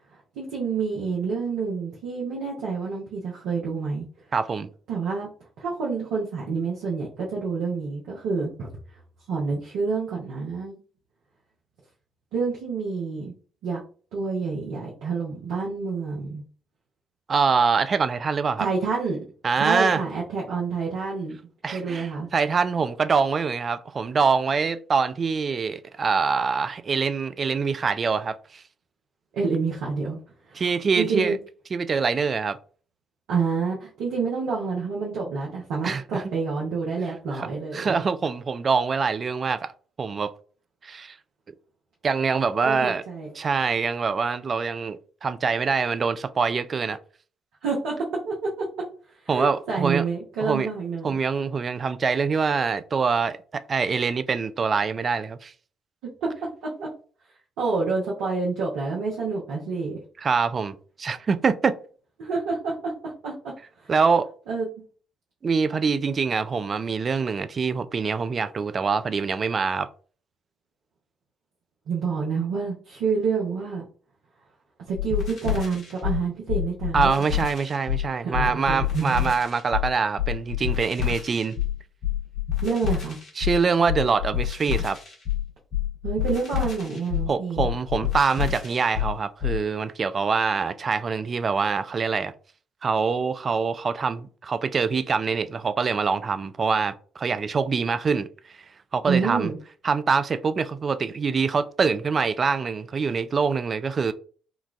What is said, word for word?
จริง ๆ มีเรื่องหนึ่งที่ไม่แน่ใจว่าน้องพีจะเคยดูไหม ครับผม แต่ว่าถ้าคน คนสายอนิเมะส่วนใหญ่ก็จะดูเรื่องนี้ ก็คือ ขอนึกชื่อเรื่องก่อนนะ เรื่องที่มียักษ์ตัวใหญ่ ๆ ถล่มบ้านเมือง เอ่อ Attack on Titan หรือเปล่าครับ? Titan อา ใช่ค่ะ Attack on Titan เคยดูไหมคะ? Titan ผมก็ดองไว้เหมือนกันครับ ผมดองไว้ตอนที่ อ่า Eren Eren มีขาเดียวอะครับ Eren มีขาเดียว ที่ ที่ ทจริี่ ง ๆ ที่ไปเจอ Reiner อะครับ อา จริง ๆ ไม่ต้องดองแล้วนะคะ เพราะมันจบแล้ว แต่สามารถกลับไปย้อนดูได้เรียบร้อยเลย ผม ผมดองไว้หลายเรื่องมากอะ ผมแบบ ยัง ยังแบบว่า ยังติดใจ ใช่ ยังแบบว่าเรายังทำใจไม่ได้ มันโดนสปอยล์เยอะเกินอะ ผมแบบ สายผมยัง อนิเมะก็ผม ลำบากหน่อผมย ยัง ผมยังทำใจเรื่องที่ว่าตัว อ ไอ้ Eren นี่เป็นตัวร้ายยังไม่ได้เลยครับ โอ้โฮ โดนสปอยล์จนจบแล้ว ก็ไม่สนุกอะสิ ครับผม ช แล้ว เออ มีพอดีจริง ๆ อะ ผมอะมีเรื่องหนึ่งอะที่ผม ปีเนี้ยผมอยากดู แต่ว่าพอดีมันยังไม่มาครับ อย่าบอกนะว่า ชื่อเรื่องว่า สกิลพิสดารกับอาหารพิเศษในต่างอ้าโว ลก ไม่ใช่ ๆ ๆ มา มา มา มา มากรกฎาครับ เป็น จริง ๆ เป็นแอนิเมะจีน เรื่องอะไรคะ? ชื่อเรื่องว่า The Lord of Mysteries ครับ เฮ้ย เป็นเรื่องประมาณไหนอะน้อง ผม พี? ผม ผมตามมาจากนิยายเขาครับ คือมันเกี่ยวกับว่าชายคนหนึ่งที่แบบว่า เขาเรียกอะไรอะ เขา เขา เขาทำ เขาไปเจอพิธีกรรมในเน็ต แล้วเขาก็เลยมาลองทำ เพราะว่าเขาอยากจะโชคดีมากขึ้น เขาก็เลยทอืม ำ ทำตามเสร็จปุ๊บเนี่ย คือปกติอยู่ดี ๆ เขาตื่นขึ้นมาอีกร่างหนึ่ง เขาอยู่ในอีกโลกหนึ่งเลย ก็คือ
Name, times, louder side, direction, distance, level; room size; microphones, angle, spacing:
voice 1, 0.4-4.1 4.9-5.3 5.6-8.7 9.3-10.8 12.3-13.3 13.6-13.8 14.1-16.4 18.6-19.2 19.6-21.4 21.7-22.3 29.3-30.2 30.5-30.7 31.0-31.4 33.3-38.0 42.6-43.3 47.6-48.7 49.3-51.2 56.2-56.3 56.6-56.9 57.6-60.0 62.2-63.5 64.5-64.7 71.9-73.8 74.9-77.2 78.2-79.3 82.6-83.2 86.0-87.7 99.1-99.6, right 4 dB, 65° right, 0.7 m, -28 dB
voice 2, 4.3-4.7 17.3-18.7 19.4-20.0 21.6-28.6 30.5-31.4 31.7-32.6 35.8-36.2 37.7-39.7 40.0-40.3 40.8-41.2 42.0-43.0 43.4-47.0 49.3-50.0 50.4-50.7 51.0-55.5 60.2-61.8 63.9-64.3 65.4-69.9 76.9-81.6 83.4-85.0 87.3-92.3 92.8-98.3 98.9-99.5 99.8-104.1, right 5 dB, 40° right, 0.3 m, -24 dB
sound 1, 74.9-89.6, left 12 dB, 55° left, 1.3 m, -28 dB
3.8 x 2.2 x 2.5 m
figure-of-eight pair, 45°, 0 cm